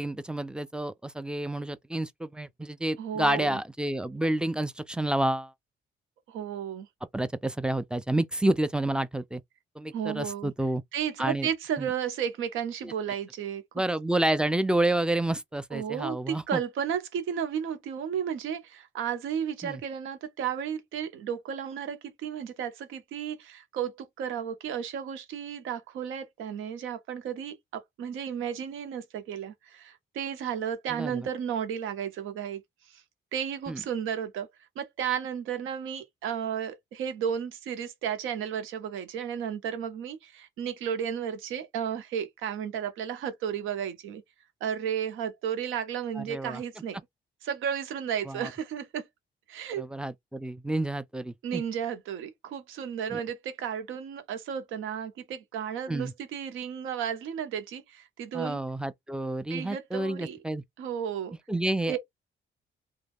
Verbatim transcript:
त्याच्यामध्ये त्याचं अ, सगळे म्हणू शकतो की इन्स्ट्रुमेंट म्हणजे जे गाड्या, हो. जे बिल्डिंग कन्स्ट्रक्शनला वा हो. वापरायच्या त्या सगळ्या होत्या. त्याच्या मिक्सी होती त्याच्यामध्ये मला आठवते. तो हो, मिक्सर असतो हो. तो तेच मग आणि तेच हं. सगळं असं एकमेकांशी तेच, तेच, तेच. बोलायचे. खूप बरं बोलायचं आणि डोळे वगैरे मस्त असायचे हो, ती हावभाव. कल्पनाच किती नवीन होती हो. मी म्हणजे आजही विचार हं. केला ना, तर त्यावेळी ते डोकं लावणारं किती म्हणजे त्याचं किती कौतुक करावं, की अशा गोष्टी दाखवल्यात त्याने, ज्या आपण कधी अप म्हणजे इमॅजिनही नसत्या केल्या. ते झालं. बरोबर. त्यानंतर नॉडी लागायचं बघा एक. तेही खूप हं. सुंदर होतं. मग त्यानंतर ना मी अ, हे दोन सीरीज त्या चॅनलवरच्या बघायचे आणि नंतर मग मी Nickelodeonवरचे अ, हे काय म्हणतात आपल्याला हतोरी बघायची मी. अरे, हतोरी लागलं म्हणजे अरे वाह! काहीच नाही. सगळं विसरून जायचं. वॉव! बरोबर हातोरी, निंजा हातोरी. निंजा हतोरी. खूप सुंदर येस. म्हणजे ते कार्टून असं होतं ना, की ते गाणं हं. नुसती ती रिंग वाजली ना त्याची, ती धून. हो, हतोरी, ती हतोरी हतोरी असं काही हो. ये हे ते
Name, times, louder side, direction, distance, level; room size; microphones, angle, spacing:
voice 1, 0.0-5.5 7.1-9.4 9.8-10.8 11.2-11.5 11.8-11.9 12.8-12.9 13.8-16.6 19.6-19.8 30.9-31.3 33.7-33.8 46.2-46.6 48.3-48.5 49.8-51.6 53.1-53.2 55.9-56.1 58.3-60.6 61.5-62.0, right 1 dB, 5° right, 0.3 m, -29 dB
voice 2, 3.0-3.6 6.3-6.9 9.9-10.5 10.9-13.6 15.7-32.6 32.9-33.0 33.3-34.5 34.8-44.2 44.6-47.0 47.4-49.0 49.5-49.8 51.4-58.6 59.5-60.4 60.8-61.3 61.9-62.0, right 8 dB, 85° right, 0.8 m, -33 dB
2.4 x 2.3 x 3.4 m
cardioid pair, 90°, 20 cm